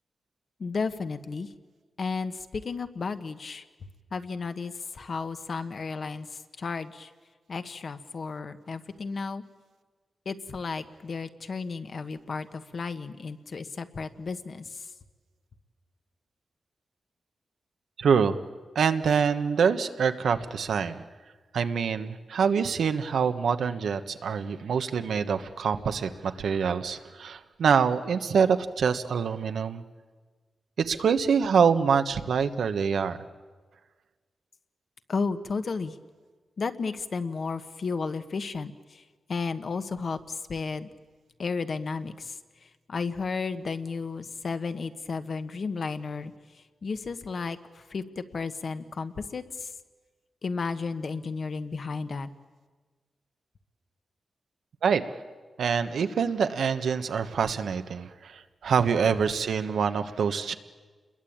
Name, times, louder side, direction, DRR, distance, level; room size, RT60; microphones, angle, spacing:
voice 1, 0.6-1.5 2.0-3.6 4.1-6.3 6.6-7.1 7.5-9.4 10.2-14.9 35.1-35.9 36.6-39.0 39.3-40.9 41.4-42.3 42.9-46.3 46.8-49.7 50.4-52.3, left 4 dB, 55° left, 10 dB, 1.3 m, -33 dB
voice 2, 18.0-18.4 18.7-21.0 21.5-29.8 30.8-33.2 54.8-55.0 55.6-60.6, right 6 dB, 90° right, 9 dB, 1.3 m, -25 dB
29.5 x 21.5 x 8.8 m, 1.4 s
wide cardioid pair, 120°, 0 cm